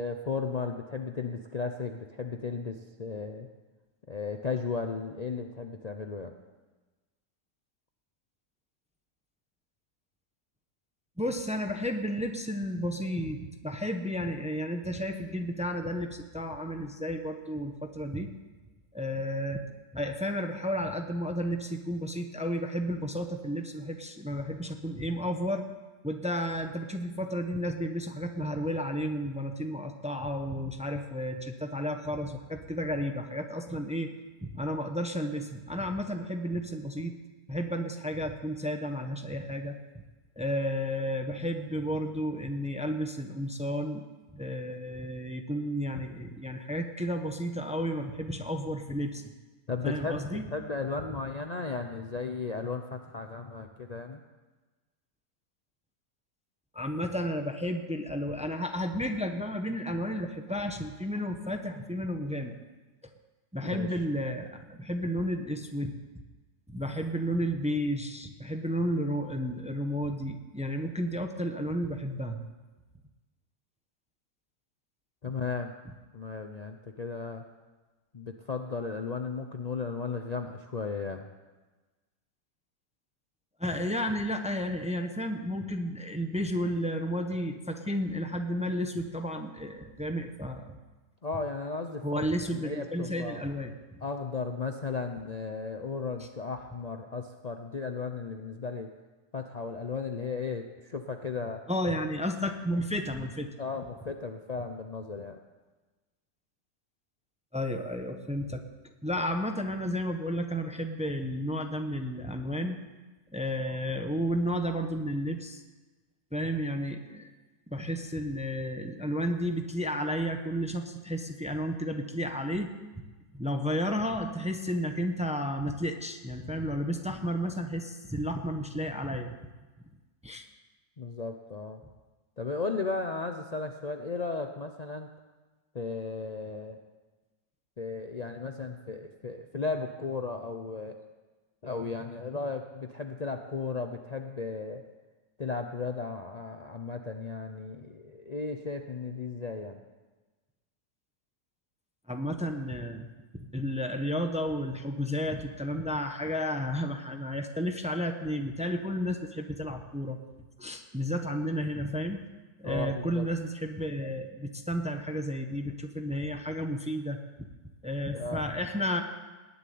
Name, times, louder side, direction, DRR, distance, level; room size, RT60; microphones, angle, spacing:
voice 1, 0.0-3.5 4.1-6.3 49.7-50.2 50.5-54.2 63.6-63.9 75.2-75.7 76.1-77.4 78.1-81.3 91.2-92.0 92.5-93.4 94.0-98.9 99.3-101.6 103.6-105.4 131.0-131.8 132.4-135.1 135.7-136.8 137.8-141.0 141.6-144.8 145.4-149.8 153.0-153.1 162.6-163.3 168.1-168.5, left 4 dB, 65° left, 5 dB, 0.4 m, -35 dB
voice 2, 11.2-18.3 18.9-19.6 19.9-25.6 26.0-34.1 34.4-37.1 37.5-40.0 40.4-44.0 44.3-49.2 49.8-50.4 56.7-62.5 63.5-65.9 66.7-72.4 83.6-90.8 92.0-93.7 101.7-103.5 107.5-108.6 109.0-112.8 113.3-115.6 116.3-117.3 117.7-122.7 123.3-129.4 130.2-130.4 152.1-153.0 153.3-160.2 160.6-162.2 162.6-167.2 167.8-169.0, equal, 5° right, 6 dB, 0.6 m, -32 dB
19.0 x 7.1 x 9.3 m, 1.2 s
omnidirectional pair, 1.9 m